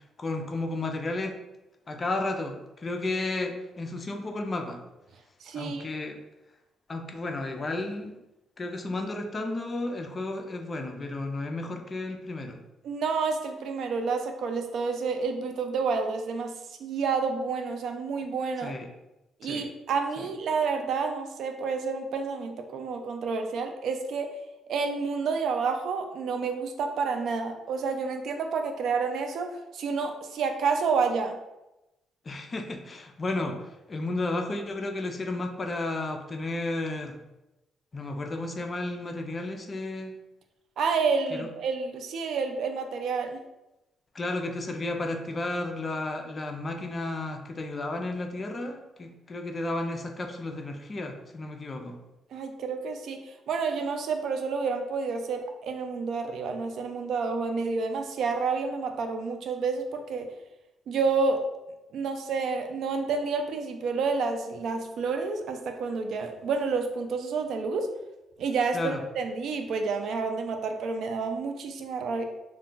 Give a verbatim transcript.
con, como con materiales a cada rato. Creo que ensució un poco el mapa. Sí, Aunque, aunque bueno, igual creo que sumando restando el juego es bueno, pero no es mejor que el primero. no, es que el primero la sacó el estado ese, el Breath of the Wild es demasiado bueno, o sea, muy Sí, bueno. Y sí, a sí. mí, la verdad, no sé, puede ser un pensamiento como controversial, es que el mundo de abajo no me gusta para nada. O sea, yo no entiendo para qué crearon eso, si uno, si acaso vaya. Bueno, el mundo de abajo yo creo que lo hicieron más para obtener, no me acuerdo cómo se llama el material ese, Ah, que el, no- el, sí, el, el material. claro que te servía para activar la- las máquinas que te ayudaban en la Tierra, que creo que te daban esas cápsulas de energía, si no me equivoco. Ay, creo que sí. Bueno, yo no sé, pero eso lo hubieran podido hacer en el mundo de arriba, no es en el mundo de abajo. Me dio demasiada rabia, me mataron muchas veces porque yo, no sé, no entendí al principio lo de las, las flores hasta cuando ya, bueno, los puntos esos de luz, y ya después Claro. entendí y pues ya me dejaron de matar, pero me daba muchísima rabia.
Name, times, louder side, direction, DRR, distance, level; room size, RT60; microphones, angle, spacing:
voice 1, 0.2-1.4 1.9-4.8 5.5-6.2 6.9-8.2 8.6-12.6 18.6-18.9 19.4-19.7 20.2-20.3 32.3-33.6 33.9-37.2 37.9-40.1 41.3-41.5 44.1-52.0 68.7-69.0, left 2 dB, 35° left, 4 dB, 0.4 m, -33 dB
voice 2, 5.4-5.9 12.8-16.5 16.8-18.7 19.4-24.3 24.7-31.4 40.8-43.4 52.3-53.2 53.5-60.3 60.9-61.4 61.9-67.9 68.4-72.2, right 4 dB, 70° right, 5 dB, 0.4 m, -29 dB
2.2 x 2.2 x 3.8 m, 0.97 s
cardioid pair, 90°, 0 cm